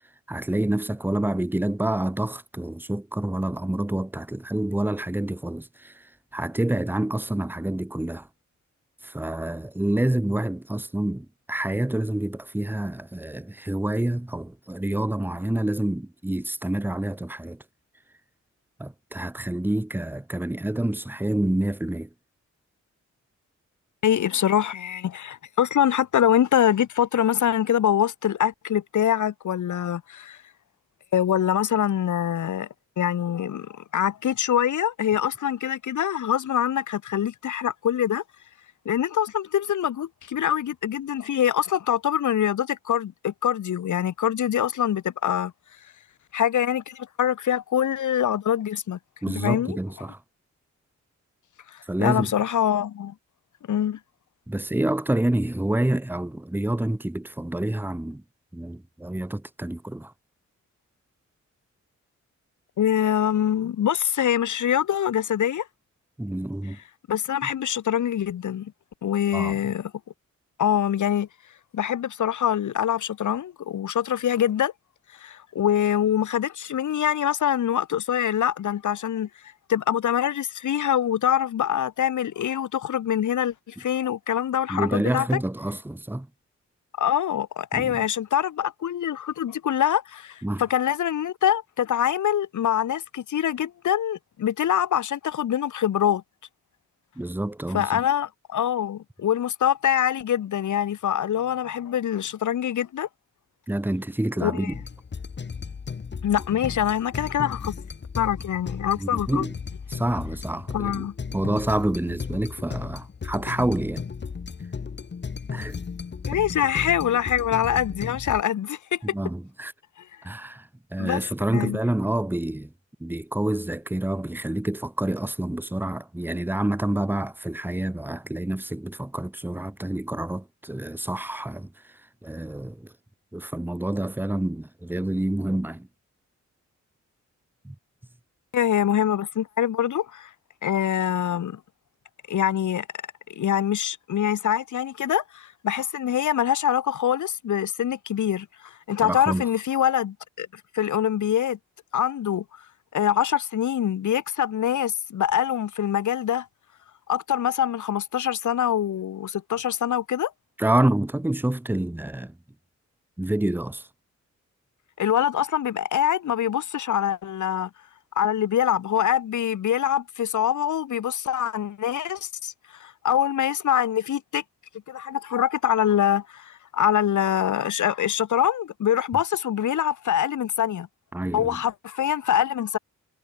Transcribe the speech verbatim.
هتلاقي نفسك ولا بقى بيجيلك بقى ضغط وسكر ولا الأمراض ولا بتاعة القلب ولا الحاجات دي خالص. هتبعد عن أصلا الحاجات دي كلها. فلازم الواحد أصلا حياته لازم بيبقى فيها آه، هواية أو رياضة معينة لازم يستمر عليها طول حياته. هت- هتخليه ك- كبني آدم صحيا مية في المية. حقيقي بصراحة يعني. أصلا حتى لو أنت جيت فترة مثلا كده بوظت الأكل بتاعك، ولا ولا مثلا آه، يعني عكيت شوية، هي أصلا كده كده غصب عنك هتخليك تحرق كل ده، لأن أنت أصلا بتبذل مجهود كبير قوي جد جدا فيه. هي أصلا تعتبر من رياضات الكارد الكارديو، يعني الكارديو دي أصلا بتبقى حاجة يعني كده بتحرك فيها كل عضلات جسمك. أنت بالظبط فاهمني؟ كده صح. لا أنا فلازم. بصراحة. مم. بس ايه اكتر يعني هواية او رياضة انتي بتفضليها عن عن الرياضات التانية كلها؟ أم، بص، هي مش رياضة جسدية، مم. بس أنا بحب الشطرنج جدا. و اه. اه يعني بحب بصراحة ألعب شطرنج وشاطرة فيها جدا. و... وما خدتش مني يعني مثلا وقت قصير، لا ده انت عشان تبقى متمرس فيها وتعرف بقى تعمل ايه وتخرج من هنا لفين والكلام ده بيبقى والحركات ليها بتاعتك. خطط اصلا صح؟ اه ايوه، مم. عشان تعرف بقى كل الخطط دي كلها، مم. فكان لازم ان انت تتعامل مع ناس كتيرة جدا بتلعب عشان تاخد منهم خبرات. بالظبط اه صح. فانا اه والمستوى بتاعي عالي جدا يعني، فاللي هو انا بحب الشطرنج جدا. لا ده انت تيجي و... تلعبيني. لا ماشي، انا انا كده كده هخسرك يعني، هكسبك مم. اصلا. صعب صعب يعني ف- الموضوع صعب بالنسبة لك فهتحاولي يعني. ماشي، هحاول هحاول على قدي، همشي على قدي. آه. آه، بس الشطرنج يعني. فعلا اه بي بيقوي الذاكرة بيخليك تفكري أصلا بسرعة يعني ده عامة بقى, بقى في الحياة بقى هتلاقي نفسك بتفكري بسرعة بتاخدي قرارات آه، صح. آه، فالموضوع ده فعلا الرياضة دي مهمة يعني. هي هي مهمة، بس انت عارف برضو آم، يعني يعني مش يعني ساعات يعني كده بحس ان هي ملهاش علاقة خالص بالسن الكبير. انت لا هتعرف ان خالص. في ولد في الاولمبياد عنده آه، عشر سنين بيكسب ناس بقالهم في المجال ده اكتر مثلا من خمستاشر سنة و16 سنة وكده. اه أنا متأكد شفت ال- الفيديو ده أصلا. الولد اصلا بيبقى قاعد ما بيبصش على ال على اللي بيلعب، هو قاعد بي بيلعب في صوابعه وبيبص على الناس. اول ما يسمع ان في تك كده حاجه اتحركت على ال على ال الش- الشطرنج، بيروح باصص وبيلعب في اقل من ثانيه. هو أيوه. حرفيا في اقل من ثانيه.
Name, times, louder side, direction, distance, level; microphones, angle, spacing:
voice 1, 0.3-8.3 9.0-17.6 18.8-22.1 49.2-50.2 51.9-52.3 54.5-58.2 58.5-60.1 66.2-66.8 69.3-69.6 84.7-86.3 87.7-88.0 90.4-90.6 97.2-98.0 103.7-104.8 109.0-109.5 109.9-111.1 111.3-114.1 115.5-115.8 119.0-119.7 120.2-122.7 123.0-131.7 132.2-132.9 133.3-135.9 137.6-137.7 149.0-149.4 160.6-162.3 163.2-163.9 181.1-181.6, right 1 dB, 5° right, 2.5 m, -28 dB
voice 2, 24.0-30.4 31.1-32.7 33.0-38.2 38.8-45.5 46.3-49.0 49.3-50.1 52.0-53.1 53.7-54.0 62.8-65.7 67.1-68.7 69.0-69.9 70.6-71.3 71.7-74.7 75.2-79.3 79.7-85.4 87.0-96.2 97.7-103.1 104.4-104.7 106.2-107.7 108.2-109.5 110.7-111.1 116.3-119.0 121.0-121.2 121.5-121.8 138.5-140.3 140.6-141.6 142.3-142.9 143.3-150.5 150.7-151.6 151.9-152.4 152.9-156.5 157.1-160.3 165.0-167.7 168.1-172.5 172.8-174.4 174.9-180.9 181.3-182.8, left 10 dB, 90° left, 1.6 m, -24 dB
sound 1, 104.7-118.4, left 5 dB, 35° left, 2.5 m, -35 dB
wide cardioid pair, 165°, 29 cm